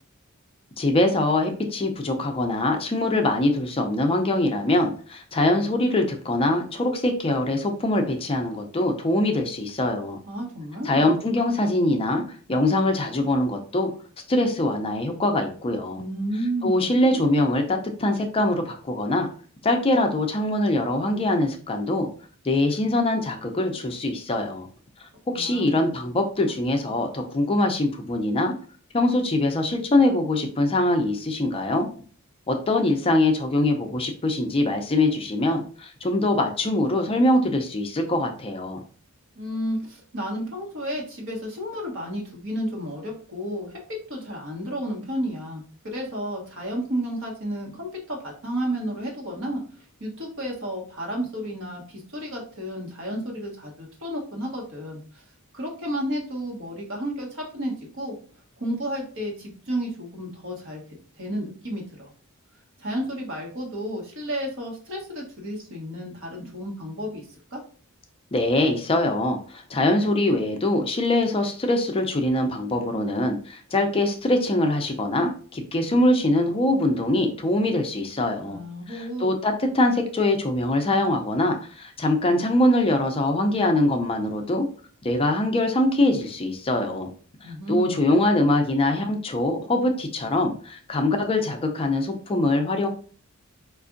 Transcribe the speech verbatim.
집에서 햇빛이 부족하거나 식물을 많이 둘 수 없는 환경이라면 자연 소리를 듣거나 초록색 계열의 소품을 배치하는 것도 도움이 될 수 있어요. 아, 정말? 자연 풍경 사진이나 영상을 자주 보는 것도 스트레스 완화에 효과가 있고요. 또 음. 실내 조명을 따뜻한 색감으로 바꾸거나 짧게라도 창문을 열어 환기하는 습관도 뇌에 신선한 자극을 줄 수 있어요. 혹시 아. 이런 방법들 중에서 더 궁금하신 부분이나 평소 집에서 실천해 보고 싶은 상황이 있으신가요? 어떤 일상에 적용해 보고 싶으신지 말씀해 주시면 좀 더 맞춤으로 설명드릴 수 있을 것 같아요. 음, 나는 평소에 집에서 식물을 많이 두기는 좀 어렵고 햇빛도 잘 안 들어오는 편이야. 그래서 자연 풍경 사진은 컴퓨터 바탕화면으로 해두거나 유튜브에서 바람 소리나 빗소리 같은 자연 소리를 자주 틀어놓곤 하거든. 그렇게만 해도 머리가 한결 차분해지고 공부할 때 집중이 조금 더 잘 되는 느낌이 들어. 자연 소리 말고도 실내에서 스트레스를 줄일 수 있는 다른 좋은 방법이 있을까? 네, 있어요. 자연 소리 외에도 실내에서 스트레스를 줄이는 방법으로는 짧게 스트레칭을 하시거나 깊게 숨을 쉬는 호흡 운동이 도움이 될 수 있어요. 아, 또 호흡. 따뜻한 색조의 조명을 사용하거나 잠깐 창문을 열어서 환기하는 것만으로도 뇌가 한결 상쾌해질 수 있어요. 또 음. 조용한 음악이나 향초, 허브티처럼 감각을 자극하는 소품을 활용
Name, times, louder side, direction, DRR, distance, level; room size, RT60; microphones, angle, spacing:
voice 1, 0.8-10.2 10.9-12.2 12.5-13.9 14.3-16.0 16.6-19.3 19.6-22.1 22.4-24.7 25.3-28.5 28.9-31.9 32.5-38.8 68.3-78.6 78.9-84.7 85.0-87.1 87.4-92.9, left 1 dB, 25° left, 4 dB, 0.4 m, -23 dB
voice 2, 10.3-11.0 16.0-16.9 25.3-25.7 39.4-43.8 44.1-55.2 55.5-58.1 58.6-60.8 61.2-62.1 62.8-67.6 78.4-79.3 87.4-88.0, equal, 60° right, -1 dB, 1.2 m, -32 dB
4.6 x 2.5 x 2.5 m, 0.42 s
head